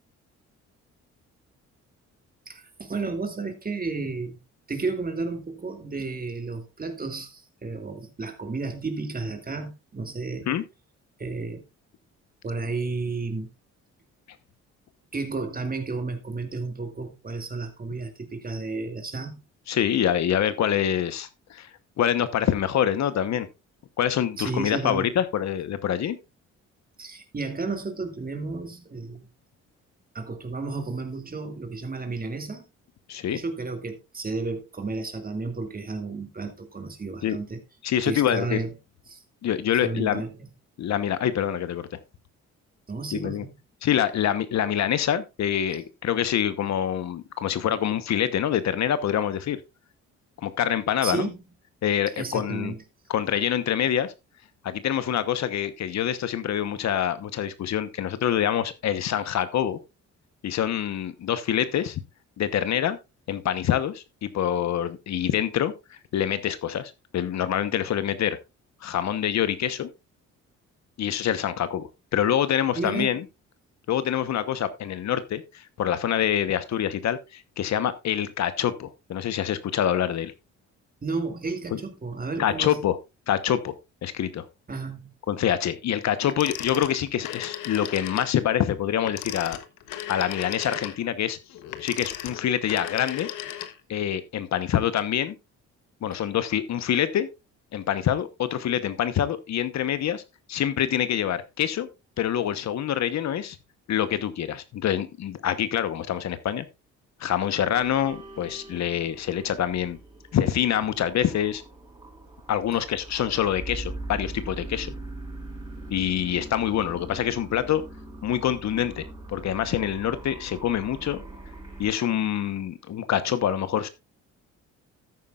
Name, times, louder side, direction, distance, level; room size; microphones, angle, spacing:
voice 1, 2.5-4.4 4.7-10.5 11.2-11.6 12.4-13.5 15.1-19.4 24.4-25.2 27.0-29.3 30.1-32.6 33.3-37.6 38.0-38.7 39.1-39.2 39.8-40.3 42.9-43.5 51.0-51.4 52.2-52.8 72.7-73.1 81.0-82.8 84.7-85.1, right 3 dB, 30° right, 2.3 m, -32 dB
voice 2, 19.7-21.7 22.0-23.5 24.0-26.2 33.1-33.4 37.2-37.4 37.8-38.6 39.4-40.2 40.8-42.0 43.1-43.4 43.8-49.6 50.4-51.3 51.8-52.7 53.1-54.1 54.6-59.8 60.4-62.0 62.4-63.0 63.3-68.4 68.8-69.9 71.0-73.2 73.9-80.3 81.7-81.8 82.4-83.0 83.3-83.7 84.0-84.5 85.3-89.6 90.1-91.4 91.8-93.3 93.9-95.3 96.0-97.3 97.7-100.2 100.5-101.9 102.2-103.6 103.9-106.6 107.2-110.0 110.3-111.6 112.5-114.9 115.9-117.8 118.2-121.2 121.8-123.9, left 10 dB, 65° left, 1.0 m, -26 dB
Telephone, 86.3-88.3 89.0-94.0, left 12 dB, 90° left, 1.0 m, -36 dB
sound 1, 107.7-121.9, right 2 dB, 15° right, 5.9 m, -41 dB
13.5 x 9.4 x 2.4 m
cardioid pair, 90°, 30 cm